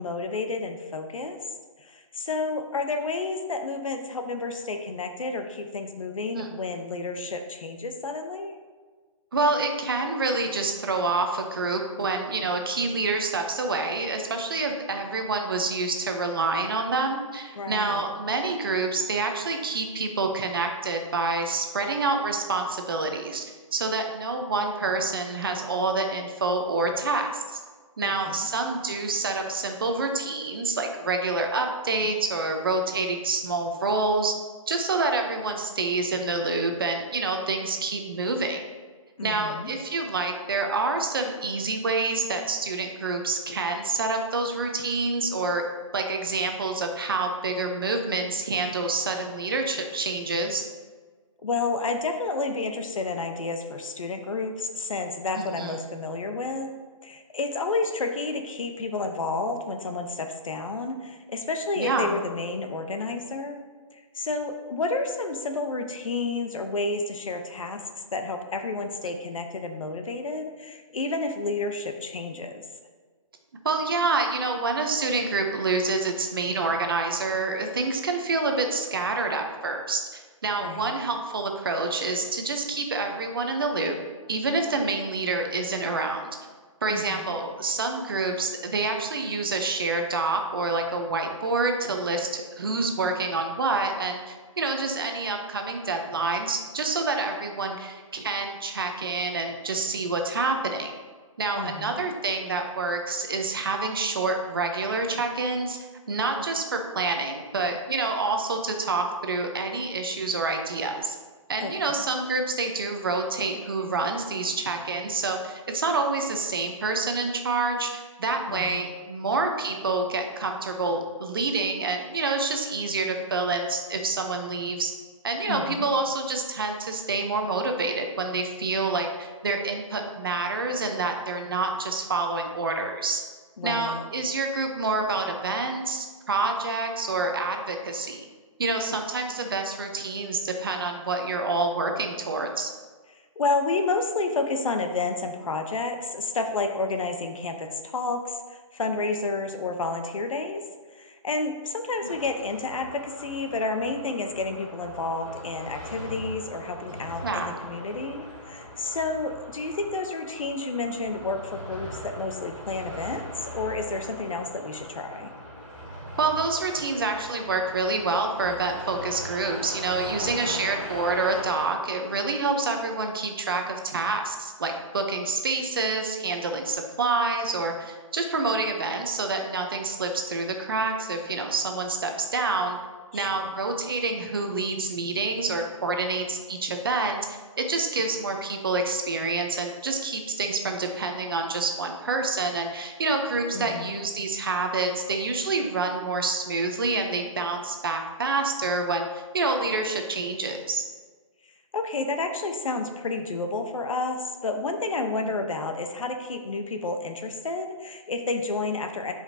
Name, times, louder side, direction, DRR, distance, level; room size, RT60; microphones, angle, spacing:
voice 1, 0.0-1.4 1.8-8.5 17.6-18.0 28.0-28.5 39.2-39.7 51.4-56.7 57.0-63.6 63.9-67.8 68.1-72.6 80.6-80.9 86.9-87.3 101.6-102.0 111.6-112.0 118.5-118.8 125.4-125.9 133.6-134.0 143.4-150.6 150.9-165.3 170.2-170.6 183.1-183.3 193.5-194.0 201.7-209.1, left 3 dB, 70° left, 5 dB, 0.9 m, -30 dB
voice 2, 9.3-23.4 23.7-27.6 28.0-34.3 34.7-38.6 39.2-45.6 45.9-50.6 55.3-55.7 61.8-62.2 73.6-84.0 84.3-86.3 86.8-100.9 101.4-105.8 106.1-111.2 111.5-124.9 125.2-133.2 133.6-138.2 138.6-142.7 157.2-157.6 166.2-182.8 183.1-187.2 187.6-200.8 205.2-205.3, right 3 dB, 40° right, 4 dB, 0.7 m, -27 dB
sound 1, 152.1-171.6, equal, 10° left, 1.3 m, -40 dB
10.0 x 5.0 x 2.7 m, 1.4 s
hypercardioid pair, 180°, 18 cm